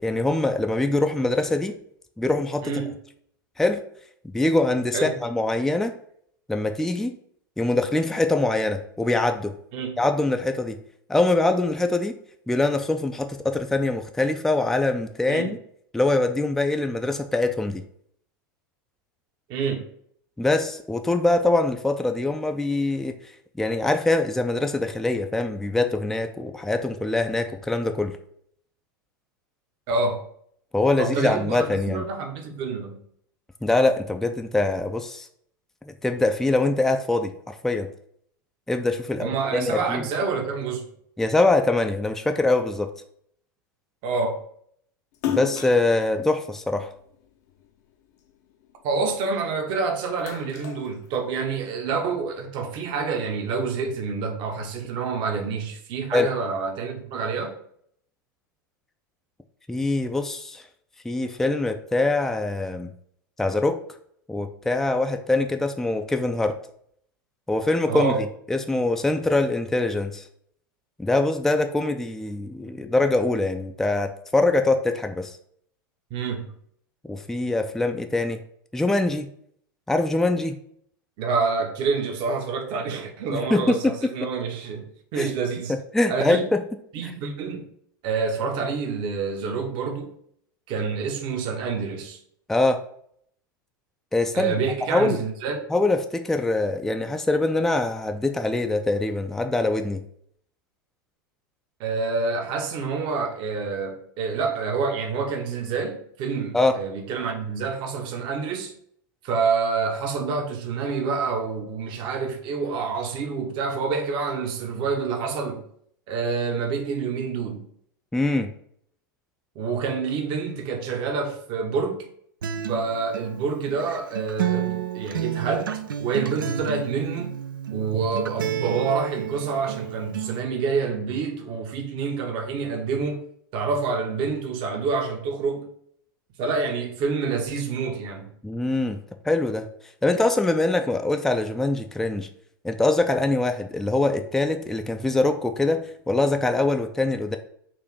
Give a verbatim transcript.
يعني هم لما بييجوا يروحوا المدرسة دي بيروحوا محطة امم. القطر. حلو. بيجوا عند حلو. ساعة معينة، لما تيجي يقوموا داخلين في حيطة معينة وبيعدوا. امم. يعدوا من الحيطة دي. أول ما بيعدوا من الحيطة دي بيلاقوا نفسهم في محطة قطر تانية مختلفة وعالم تاني، امم. اللي هو يوديهم بقى إيه للمدرسة بتاعتهم دي. امم. بس وطول بقى طبعا الفترة دي هم بي يعني عارف هي زي مدرسة داخلية، فاهم؟ بيباتوا هناك وحياتهم كلها هناك والكلام ده كله. اه. فهو لذيذ فكرني عامة بقى، بس يعني. انا حبيت الفيلم ده. لا لا انت بجد انت بص، تبدأ فيه لو انت قاعد فاضي حرفيا. ابدأ شوف هما الأولاني سبع أكيد. اجزاء ولا كام جزء؟ يا سبعة يا تمانية أنا مش فاكر أوي بالظبط. اه. بس آه، تحفة الصراحة. خلاص تمام، انا كده هتسلى عليهم اليومين دول. طب يعني لو طب في حاجه، يعني لو زهقت من ده او حسيت ان هو ما عجبنيش، في حاجه حلو. تاني تتفرج عليها؟ في بص، في فيلم بتاع آه، بتاع ذا روك وبتاع واحد تاني كده اسمه كيفن هارت. هو فيلم كوميدي اه. اسمه سنترال انتليجنس. ده بص ده ده كوميدي درجة أولى، يعني انت هتتفرج هتقعد تضحك بس. امم. وفي أفلام ايه تاني؟ جومانجي. عارف جومانجي؟ ده كرنج بصراحه، اتفرجت عليه كذا مره بس حسيت ان هو مش مش لذيذ. انا في أيوة. في فيلم آه، اتفرجت عليه ذا روك برضو، كان اسمه سان اندريس. اه آه، استنى بيحكي كده عن احاول زلزال. احاول افتكر آه، يعني حاسس تقريبا ان انا عديت عليه، ده تقريبا عدى على ودني. آه، حاسس ان هو آه، آه، لا هو يعني هو كان زلزال فيلم آه، اه بيتكلم عن زلزال حصل في سان اندريس. فحصل بقى تسونامي بقى ومش عارف ايه واعاصير وبتاع، فهو بيحكي بقى عن السرفايف اللي حصل آه، ما بين اليومين دول. امم وكان ليه بنت كانت شغاله في برج، فالبرج ده آه، يعني اتهد وهي البنت طلعت منه، وبابا راح ينقذها عشان كان تسونامي جايه البيت، وفي اتنين كانوا رايحين يقدموا تعرفوا على البنت وساعدوها عشان تخرج. فلا يعني فيلم لذيذ موت يعني. امم طب حلو ده. طب انت اصلا بما انك قلت على جومانجي كرينج، انت قصدك على انهي واحد؟ اللي هو التالت اللي كان فيه ذا روك وكده، ولا قصدك على الاول والتاني اللي قدام؟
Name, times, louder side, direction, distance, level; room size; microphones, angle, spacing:
voice 1, 0.0-1.7 2.2-2.8 3.6-3.8 4.3-5.9 6.5-7.1 7.6-9.5 10.0-10.8 11.1-12.2 12.5-15.6 15.9-17.8 20.4-23.1 23.6-28.2 30.7-32.1 33.6-35.3 35.8-37.9 38.7-40.0 41.2-42.9 45.3-46.9 56.1-56.3 59.7-60.6 61.0-62.9 63.4-63.8 64.3-66.6 67.5-68.1 68.5-70.2 71.0-75.4 77.1-78.4 78.7-79.3 79.9-80.6 83.3-83.9 85.2-85.3 85.7-86.6 92.5-92.8 94.1-94.5 94.9-95.2 95.7-100.0 106.5-106.7 118.1-118.5 138.4-139.0 139.2-139.7 140.0-142.3 142.6-147.4, left 2 dB, 5° left, 0.4 m, -23 dB
voice 2, 2.6-2.9 4.9-5.1 9.7-10.0 15.3-15.6 19.5-19.9 29.9-30.2 31.0-33.0 39.2-40.9 44.0-44.4 48.8-57.6 67.9-68.2 76.1-76.5 81.2-84.9 85.1-85.7 86.1-86.5 86.9-87.7 88.0-90.1 90.7-92.2 94.3-95.5 101.8-108.7 109.2-115.7 116.1-117.7 119.5-122.1 122.7-127.3 127.7-133.2 133.5-135.7 136.4-138.3, right 5 dB, 45° right, 0.9 m, -27 dB
Splash splatter, 45.1-47.7 48.2-49.6 50.0-51.7, left 11 dB, 60° left, 0.7 m, -34 dB
Acoustic guitar, 122.4-130.4, right 9 dB, 85° right, 0.4 m, -30 dB
4.4 x 2.6 x 4.6 m
hypercardioid pair, 90°, 11 cm